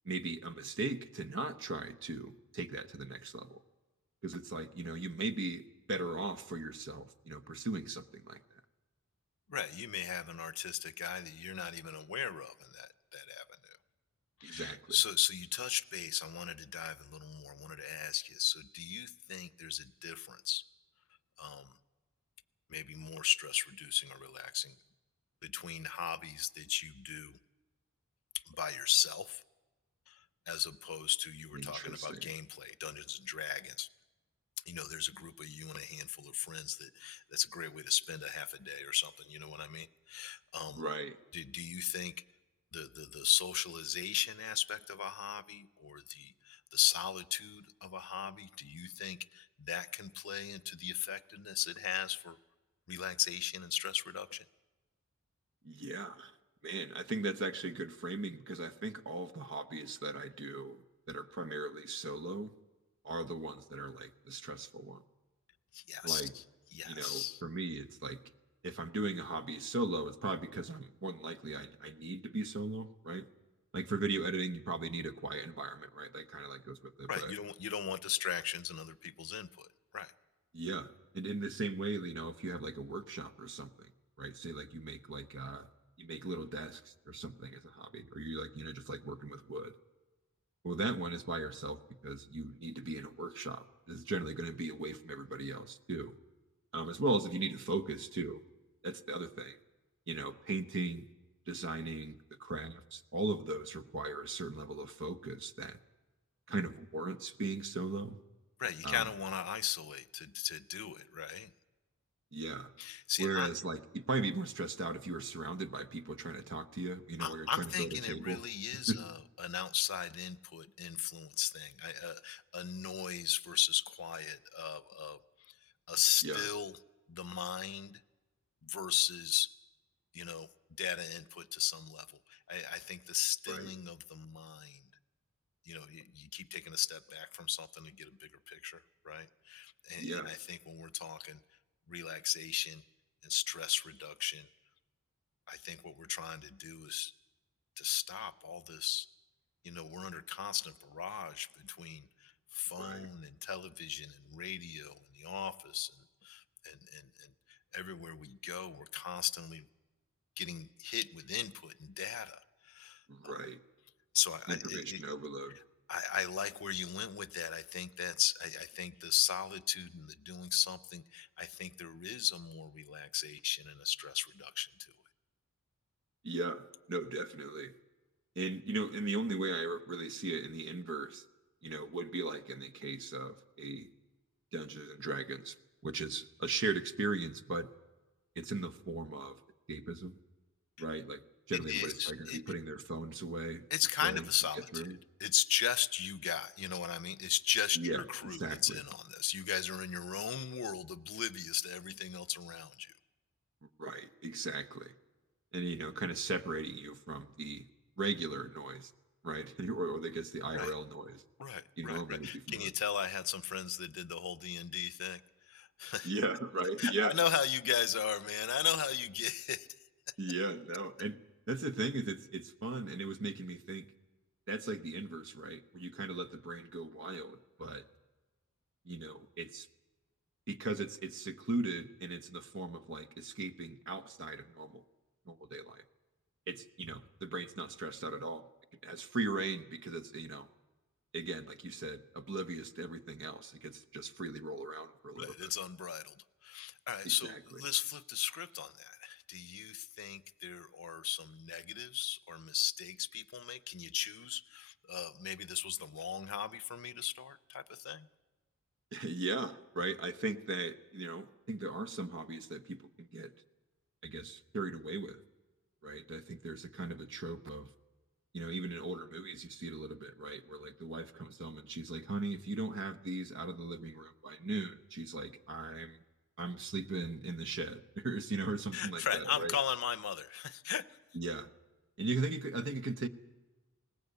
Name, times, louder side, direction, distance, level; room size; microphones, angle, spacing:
voice 1, 0.0-3.6 4.2-8.4 14.4-14.8 31.5-32.3 40.7-41.2 55.6-56.3 56.6-62.5 63.0-65.0 66.0-66.3 66.8-68.2 68.6-73.3 73.7-77.3 80.5-83.9 84.2-85.7 86.0-89.8 90.6-96.1 96.7-98.4 98.8-99.6 100.1-101.1 101.5-105.8 106.5-108.2 108.8-109.1 112.3-112.7 113.2-118.4 118.9-119.0 126.2-126.4 133.5-133.7 140.0-140.3 152.8-153.1 163.1-163.6 164.5-165.6 176.2-177.7 178.4-181.2 181.6-183.9 184.5-185.5 185.8-187.7 188.4-189.4 189.7-190.2 190.8-191.2 191.5-193.6 194.0-194.3 194.7-195.0 197.8-198.8 203.8-204.9 205.5-207.6 208.0-208.9 209.2-211.2 211.8-212.7 216.0-217.1 220.2-221.2 221.5-223.9 224.5-227.8 228.8-229.7 230.5-234.8 235.3-235.8 236.5-238.5 238.8-240.5 241.1-245.5 247.0-247.6 258.9-263.3 264.0-265.2 265.8-267.7 268.3-276.0 276.4-279.5 281.1-281.5 282.0-283.1, right 2 dB, 60° right, 0.9 m, -38 dB
voice 2, 9.5-13.8 14.4-20.6 21.4-21.7 22.7-24.7 25.4-27.4 28.5-29.4 30.1-30.2 30.5-33.9 34.7-40.8 41.3-42.1 42.7-52.4 52.9-54.4 65.7-66.4 66.7-67.4 77.1-79.7 79.9-80.1 108.6-111.5 112.8-113.5 117.2-125.2 125.5-125.6 125.9-126.7 127.1-128.0 128.6-129.5 130.1-130.5 130.8-134.8 135.7-141.4 141.9-142.8 143.2-144.5 145.5-147.1 147.8-149.1 149.6-159.7 160.4-163.3 164.1-165.0 165.9-174.9 191.5-192.4 193.7-194.9 195.2-202.9 210.5-210.7 211.4-215.2 215.5-216.1 216.8-219.7 245.2-258.1 278.7-280.8, left 12 dB, 85° left, 0.6 m, -37 dB
20.0 x 19.0 x 8.1 m
head